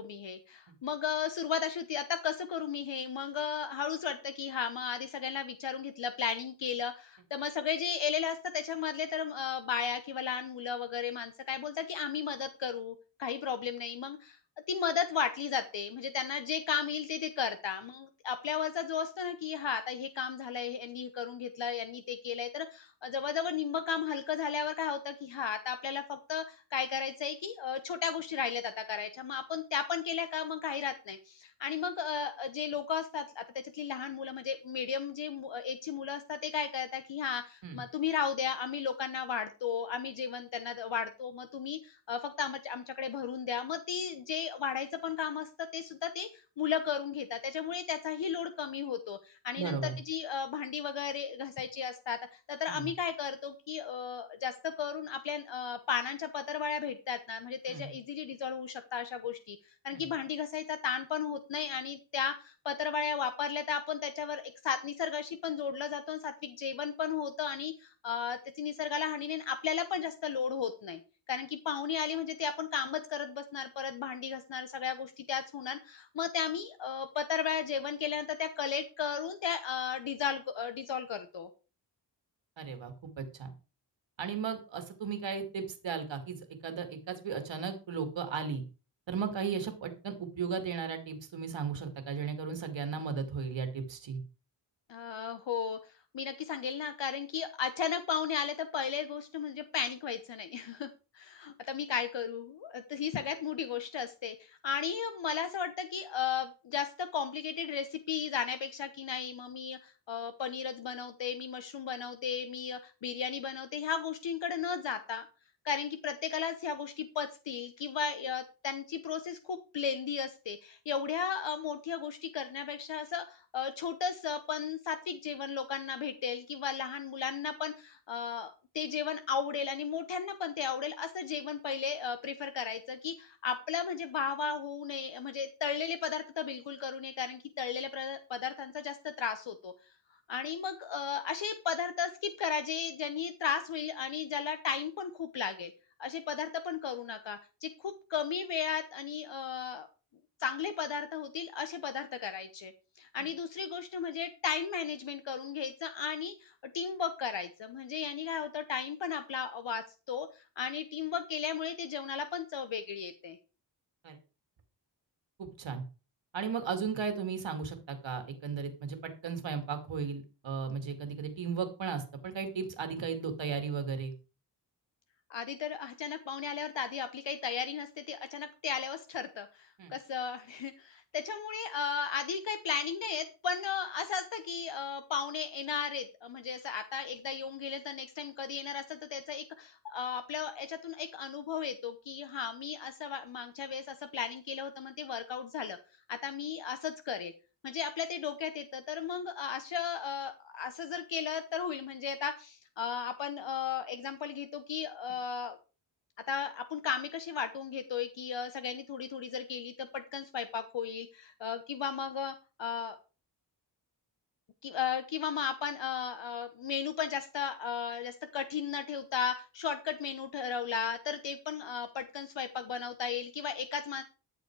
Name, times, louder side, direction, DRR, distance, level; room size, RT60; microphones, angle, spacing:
voice 1, 0.0-14.4 14.7-33.4 33.7-59.6 59.8-71.0 71.3-81.5 94.9-95.8 96.1-115.3 115.6-139.7 140.3-145.7 146.0-149.9 150.4-152.7 153.0-163.4 175.3-195.8 196.1-197.3 197.6-205.6 206.3-212.9 214.6-224.0, left 7 dB, 75° left, 9 dB, 1.1 m, -35 dB
voice 2, 49.6-50.0 52.7-52.9 57.7-57.9 59.9-60.0 82.6-83.5 84.2-88.6 89.1-94.2 164.0-164.2 165.4-165.8 166.3-174.1 179.8-179.9, right 6 dB, 85° right, 6 dB, 2.4 m, -36 dB
13.5 x 7.1 x 4.7 m, 0.33 s
wide cardioid pair, 95°, 44 cm